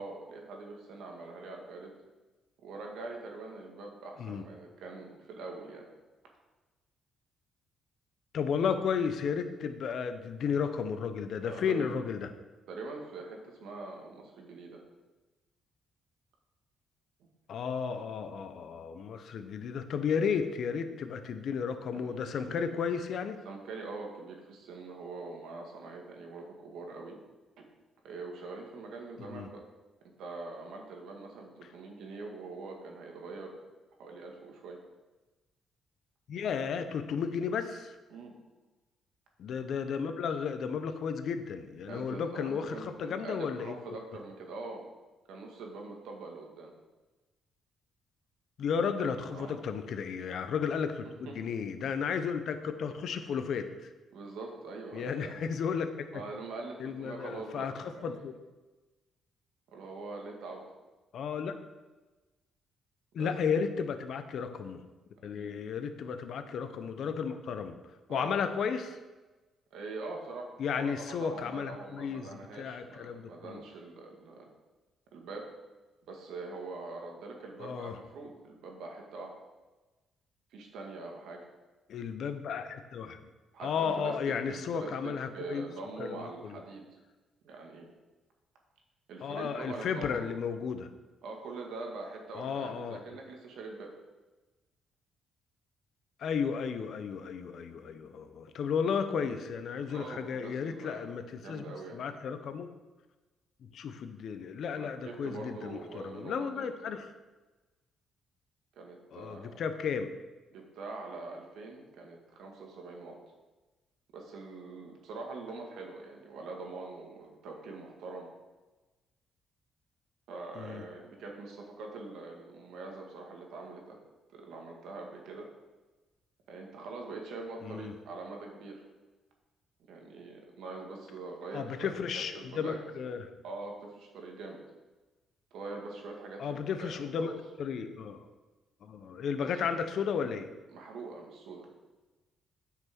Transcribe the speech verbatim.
هذه بس نعمل عليها كارت ورجعي تقريبا الباب أحسن مم. ما كان في الأول يعني. طب والله كويس، يا ريت تبقى تديني رقم الراجل ده. ده فين الراجل ده؟ تقريبا في حتة اسمها مصر الجديدة. اه اه اه اه مصر الجديدة. طب يا ريت يا ريت تبقى تديني رقمه. ده سمكري كويس يعني؟ سمكري اه كبير في السن، هو ومعاه صنايعية تاني برضه كبار قوي وشغالين في المجال من زمان مم. بقى. انت عملت الباب مثلا ب تلتمية جنيه وهو كان هيتغير حوالي ألف وشوية. ياه، تلتمية جنيه بس؟ مم. ده ده ده مبلغ ده مبلغ كويس جدا يعني. هو كان الباب كان واخد كان خبطة جامدة كان ولا ايه؟ متخفض أكتر من كده اه، كان نص الباب متطبق لقدام. يا راجل هتخفض اكتر من كده ايه يعني؟ الراجل قال لك تلتمية جنيه، ده انا عايز اقول انت كنت هتخش في الوفات بالظبط أيوه يعني. عايز اقول لك لما قال لي تلتمية الم- خلاص بقى، فهتخفض. اللي هو اللي انت عاوزه. اه لا لا، بس يا ريت تبقى تبعت لي رقمه يعني. أكيد. يا ريت تبقى تبعت لي رقمه. ده راجل محترم وعملها خلاص كويس ايه اه بصراحة يعني. بصراحة ما السوك ما عملها هو ما كويس بتاع خدناهاش ما الكلام ده ما كله. دانش ال- ال- الباب، بس هو ردلك الباب بقى، اه، المفروض الباب بقى حتة واحدة مفيش تانية أو حاجة، الباب بقى حته واحده. حتى اه اه البلاستيك يعني السوك عملها البلاستيك كويس ضمه والكلام ده مع كله. الحديد يعني، الفريم اه، كله الفبره اللي هيتضمه. موجوده. اه كل ده بقى حتة واحدة اه يعني زي اه كأنك لسه شاري الباب. ايوه ايوه ايوه ايوه ايوه ايوه اه آه. طب والله كويس. انا عايز اقول لك اه حاجه، يا والبلاستيك ريت لا بقى ما تنساش جامد أوي بس يعني. تبعت لي رقمه وتشوف الدنيا. لا لا، ده ركبت كويس جدا برضو محترم. لا لمبة والله انت ليد، عارف. كانت اه، جبتها بكام؟ جبتها على ألفين، كانت خمسة وسبعين واط. بس ال... بصراحة اللمض حلوة يعني، ولا ضمان وتوكيل محترم. امم فدي كانت من الصفقات ال- المميزة بصراحة اللي اتعملت، اللي عملتها قبل كده. يعني انت خلاص بقيت شايف بقى الطريق امم على مدى كبير يعني، ناقص بس اه، اغير شوية حاجات في بتفرش البابات. قدامك. اه بتفرش طريق جامد، تغير بس شوية حاجات في اه، البابات بتفرش قدامك وخلاص. الطريق. اه اه، ايه الباغات بس عندك سودا ولا ايه؟ محروقة مش سودة.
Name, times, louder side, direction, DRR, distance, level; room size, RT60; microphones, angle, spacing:
voice 1, 0.0-2.0 2.6-5.9 11.4-12.0 12.7-14.8 17.2-17.3 21.9-22.9 23.5-27.2 28.0-29.6 30.2-33.6 34.0-34.8 38.1-38.4 41.9-44.8 45.3-46.7 49.3-49.6 51.3-51.5 54.1-55.4 56.1-58.2 59.7-60.7 63.2-63.3 65.4-65.5 68.1-68.4 69.7-74.5 75.1-75.5 76.0-79.3 80.5-81.5 83.5-86.9 87.4-87.9 89.1-90.2 91.2-93.9 99.9-101.1 101.3-102.0 104.7-106.7 108.8-109.6 110.5-113.2 114.1-118.3 120.3-124.0 124.3-125.5 126.5-128.9 129.9-132.8 133.4-134.6 135.5-136.9 137.2-137.4 139.4-139.8 140.7-141.7, right 3 dB, 80° right, 1 dB, 2.0 m, -43 dB
voice 2, 8.3-12.3 17.5-23.4 29.2-29.5 36.3-38.0 39.4-43.9 48.6-53.9 54.9-55.9 56.1-56.2 56.8-58.4 61.1-61.6 63.1-64.8 65.2-67.8 68.1-69.0 70.6-73.6 77.6-77.9 81.9-83.3 83.6-85.7 86.0-86.6 89.2-90.9 92.3-93.0 96.2-102.7 103.6-107.1 109.1-110.1 120.5-120.8 127.6-127.9 131.5-133.3 136.4-137.3 137.6-138.3 138.8-140.5, left 6 dB, 65° left, 9 dB, 1.0 m, -33 dB
8.8 x 6.0 x 6.1 m, 1.2 s
cardioid pair, 90°, 0 cm